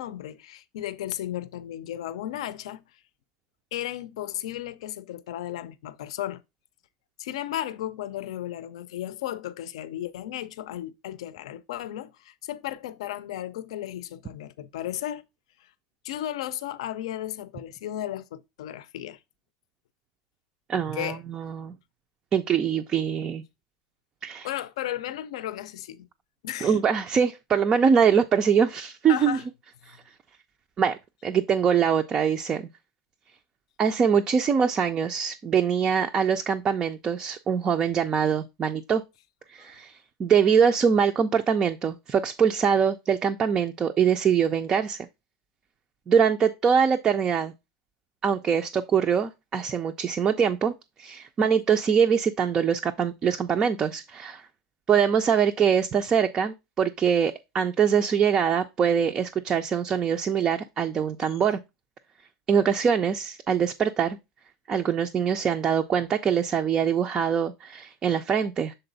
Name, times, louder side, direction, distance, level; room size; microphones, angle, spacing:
voice 1, 0.0-3.0 3.7-6.4 7.2-15.2 15.6-15.7 16.0-19.2 20.9-21.2 24.4-26.1 26.4-26.8 29.1-29.4 39.6-39.7 61.3-61.4, left 12 dB, 75° left, 0.6 m, -34 dB
voice 2, 20.7-21.8 22.3-23.4 24.2-24.5 26.6-29.4 29.9-30.0 30.8-32.7 33.8-39.0 39.5-45.1 46.1-47.5 48.2-50.7 51.0-54.4 54.9-61.6 62.5-64.2 64.7-68.7, right 7 dB, 15° right, 0.3 m, -23 dB
6.8 x 4.0 x 3.9 m
supercardioid pair, 175°, 3 cm